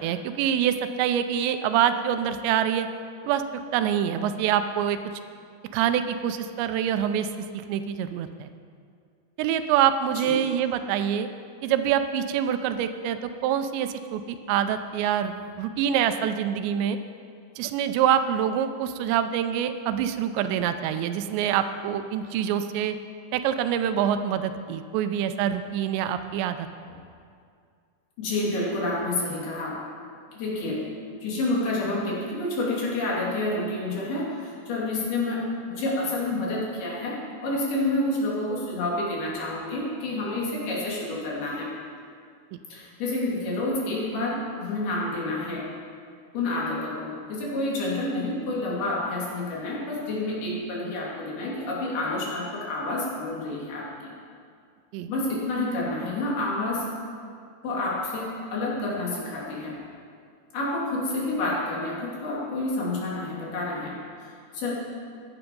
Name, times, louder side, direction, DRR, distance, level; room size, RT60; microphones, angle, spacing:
voice 1, 0.0-2.9 3.2-3.4 3.7-5.0 5.7-7.3 7.7-8.5 9.4-11.3 11.6-17.0 17.6-23.0 23.3-26.7 42.5-42.6 54.9-55.1, right 9 dB, 85° right, 9 dB, 2.9 m, -25 dB
voice 2, 28.2-29.9 30.3-30.9 31.2-41.7 42.7-45.7 46.3-53.9 55.1-57.0 57.6-59.8 60.5-64.7, left 2 dB, 65° left, -5 dB, 4.5 m, -29 dB
15.0 x 11.0 x 5.3 m, 2.3 s
omnidirectional pair, 5.0 m